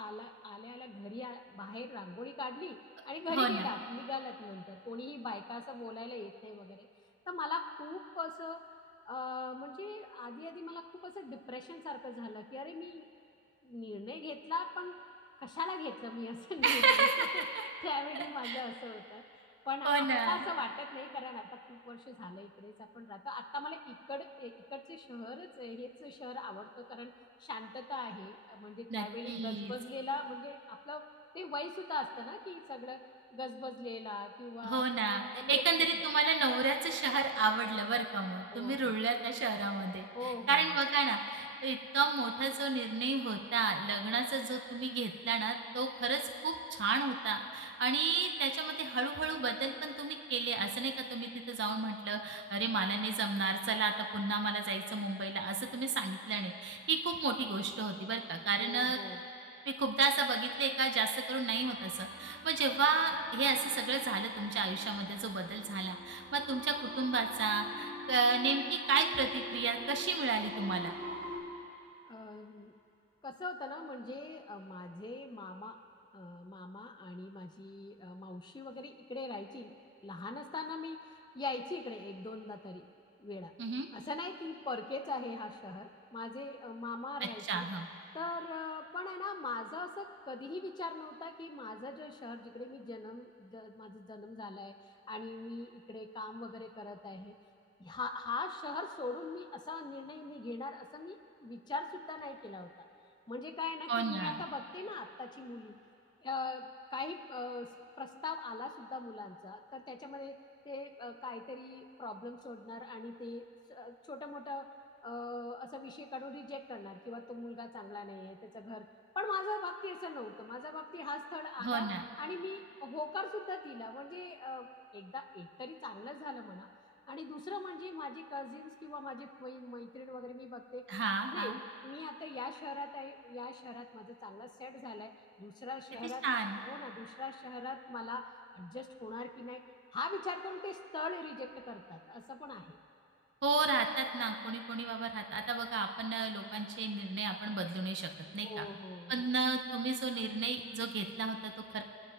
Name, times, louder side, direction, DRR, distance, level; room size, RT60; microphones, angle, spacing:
voice 1, 0.0-6.9 7.3-8.7 9.0-13.1 13.6-15.0 15.4-27.1 27.4-31.1 31.3-33.0 33.3-34.8 35.3-35.9 38.5-38.9 40.1-40.7 58.6-59.2 72.1-72.7 73.2-75.8 76.1-79.8 80.0-82.9 83.2-83.6 83.9-87.7 88.1-94.8 95.1-97.3 97.8-102.7 103.3-105.8 106.2-110.4 110.6-114.7 115.0-118.9 119.2-121.9 122.2-126.7 127.1-130.9 131.3-135.1 135.4-136.3 136.6-139.6 139.9-142.8 148.4-149.3, left 3 dB, 25° left, 7 dB, 0.4 m, -42 dB
voice 2, 3.3-3.7 16.6-17.4 18.4-18.6 19.8-20.4 28.9-29.7 34.6-59.0 59.7-71.0 83.6-83.9 87.5-87.9 103.9-104.4 121.6-122.0 130.9-131.6 136.2-136.6 143.4-148.7 149.1-151.8, right 4 dB, 75° right, 5 dB, 0.7 m, -32 dB
sound 1, 61.5-71.4, equal, 60° right, 3.2 m, -46 dB
28.0 x 9.7 x 2.2 m, 2.9 s
head